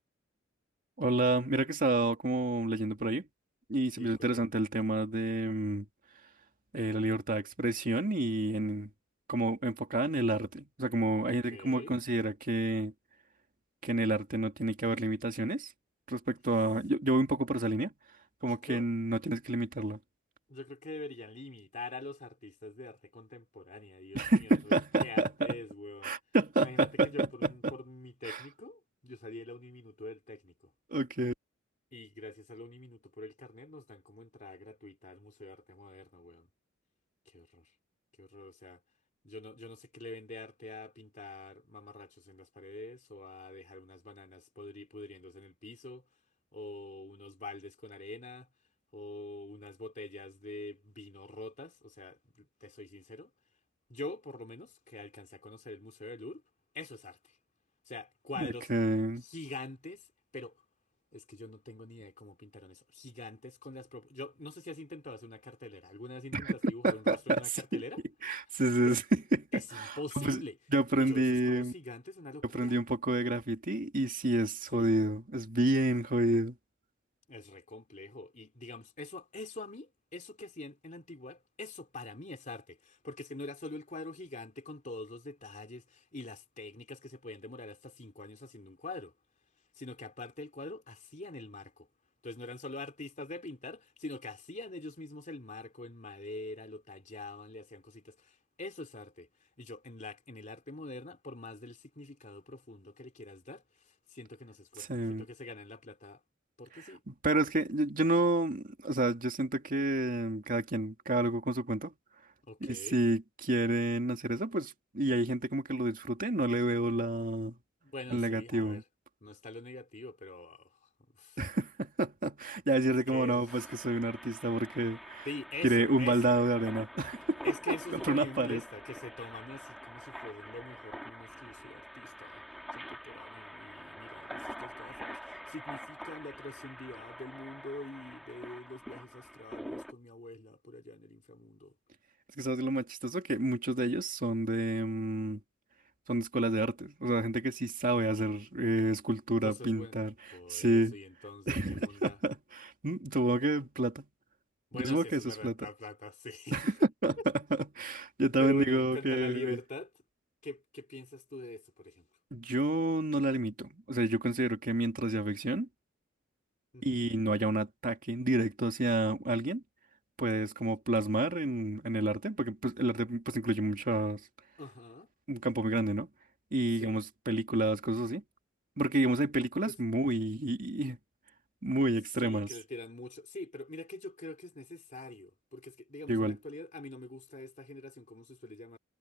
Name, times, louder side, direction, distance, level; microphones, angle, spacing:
voice 1, 1.0-3.2 3.7-5.9 6.7-8.9 9.3-12.9 13.8-15.7 16.1-17.9 18.4-20.0 24.1-25.6 26.0-27.8 28.2-28.4 30.9-31.3 58.4-59.2 66.3-67.4 67.7-67.8 68.2-69.0 69.3-69.5 69.8-70.4 70.7-71.7 72.5-76.6 104.8-105.2 106.8-111.9 112.6-117.6 118.1-118.8 121.4-125.3 125.6-127.4 127.9-128.6 142.4-145.4 146.1-150.1 150.5-150.9 151.5-154.1 154.7-155.5 156.5-156.7 157.0-159.6 162.3-165.7 166.8-169.6 170.2-174.2 175.3-176.1 176.5-178.2 178.8-181.0 181.6-182.5 186.1-186.4, right 2 dB, 45° right, 2.2 m, -30 dB
voice 2, 4.0-4.5 11.3-12.0 18.4-18.9 20.5-26.2 26.6-30.7 31.9-36.5 37.3-37.7 38.2-38.8 39.2-46.0 46.5-48.5 48.9-53.3 53.9-56.4 56.7-57.4 57.9-58.7 59.2-60.1 60.3-60.6 61.1-68.0 68.8-68.9 69.5-70.6 71.0-72.8 74.8-74.9 77.3-89.1 89.7-91.9 92.2-106.2 106.6-107.0 112.4-113.0 117.8-118.8 119.2-121.4 123.1-123.6 125.2-126.4 127.4-132.4 132.7-141.7 149.4-152.2 154.7-156.6 158.4-159.9 160.4-162.1 166.7-167.2 174.6-175.1 176.7-177.0 179.7-179.8 182.2-188.8, left 2 dB, 40° left, 2.9 m, -45 dB
sound 1, 123.5-139.9, equal, ahead, 1.4 m, -46 dB
head